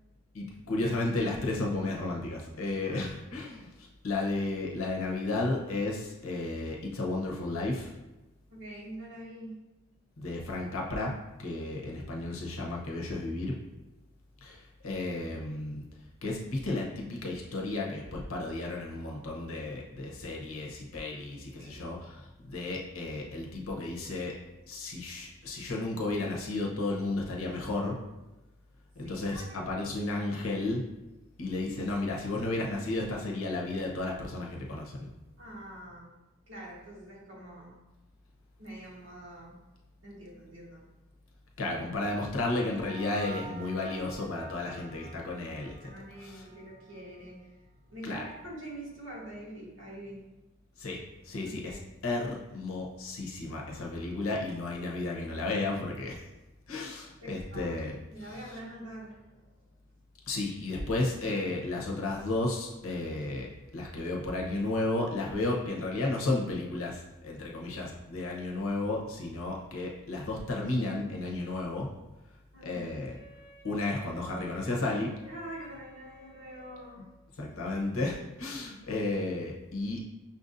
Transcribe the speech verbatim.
Y curiosamente las tres son comedias románticas. Eh, la, de, la de Navidad es eh, It's a Wonderful Life. Ok, no la vi. De Frank Capra, que en español se llama Qué bello es vivir. Eh, que es, viste, la típica historia que después parodiaron en un montón de, de series y pelis y qué sé yo, de eh, el tipo que dice, si, si yo nunca hubiera nacido todo el mundo estaría mejor. Entonces aparece un ángel y le dice, no, mira, si vos no hubieras nacido, esta sería la vida de todas las personas que te conocen. Ah, claro, entonces es como medio modo, entiendo, entiendo. Claro, como para demostrarle que en realidad él es muy valioso para toda la gente que está con él, etcétera. Que lo quiere. Me claro. Con Jamie Stewart ahí, ahí. Sí, sí, sí, es hermosísima esa película y no hay Navidad que no la vea porque... este... La voy a preguntar. Sí, y después eh, las otras dos, eh, las que veo por Año Nuevo, las veo que en realidad no son películas, entre comillas, de Año Nuevo, sino que las dos terminan en Año Nuevo. Eh, una es cuando Harry conoce a Sally. Exactamente. Eh, y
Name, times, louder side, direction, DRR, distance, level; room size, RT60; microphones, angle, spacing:
voice 1, 0.3-7.9 10.2-13.6 14.4-15.8 16.2-24.3 24.7-28.0 28.9-30.8 31.4-35.1 41.6-45.9 46.2-46.4 48.0-48.2 50.8-56.2 56.7-57.9 58.2-58.3 60.3-71.9 72.6-73.2 73.6-75.1 77.4-80.0, left 2 dB, 80° left, -2 dB, 0.8 m, -33 dB
voice 2, 2.8-3.2 8.5-9.6 21.6-21.8 29.0-29.6 35.4-36.1 36.5-37.8 38.6-39.6 40.0-40.9 44.6-44.8 45.8-47.6 47.9-50.2 51.4-51.9 57.2-57.7 58.1-59.7 72.5-72.9 75.3-77.0, right 1 dB, 65° right, -5 dB, 1.3 m, -45 dB
sound 1, 42.6-47.3, right 4 dB, 35° right, 0.4 m, -49 dB
Wind instrument woodwind instrument, 73.1-77.2, equal, 40° left, 0.9 m, -55 dB
5.7 x 2.6 x 2.6 m, 1.0 s
head